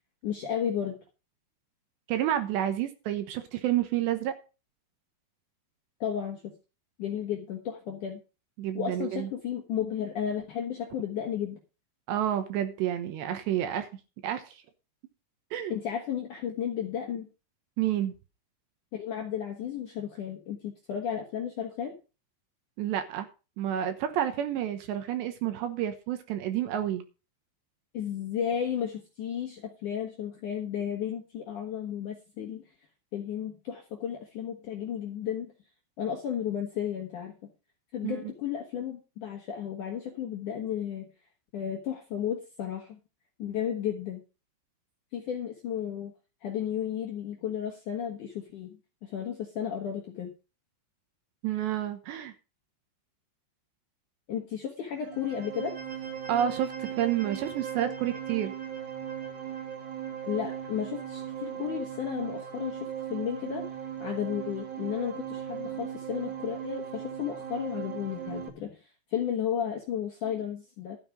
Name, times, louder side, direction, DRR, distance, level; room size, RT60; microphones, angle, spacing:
voice 1, 0.2-1.0 6.0-6.6 7.0-8.2 8.7-11.6 15.7-17.3 18.9-21.9 27.9-32.6 33.1-35.5 36.0-37.4 37.9-41.1 41.5-43.0 43.4-44.2 45.1-46.1 46.4-50.3 54.3-55.7 60.2-63.6 64.0-71.0, left 9 dB, 65° left, 1 dB, 2.1 m, -33 dB
voice 2, 2.1-4.3 8.6-9.3 12.1-13.9 14.2-14.6 15.5-15.7 17.8-18.1 22.8-23.3 23.6-27.0 38.0-38.3 51.4-52.3 56.3-58.5, right 11 dB, 70° right, 8 dB, 3.0 m, -29 dB
sound 1, 54.9-68.5, right 9 dB, 50° right, 2.0 m, -38 dB
13.0 x 7.9 x 5.1 m, 0.31 s
omnidirectional pair, 5.7 m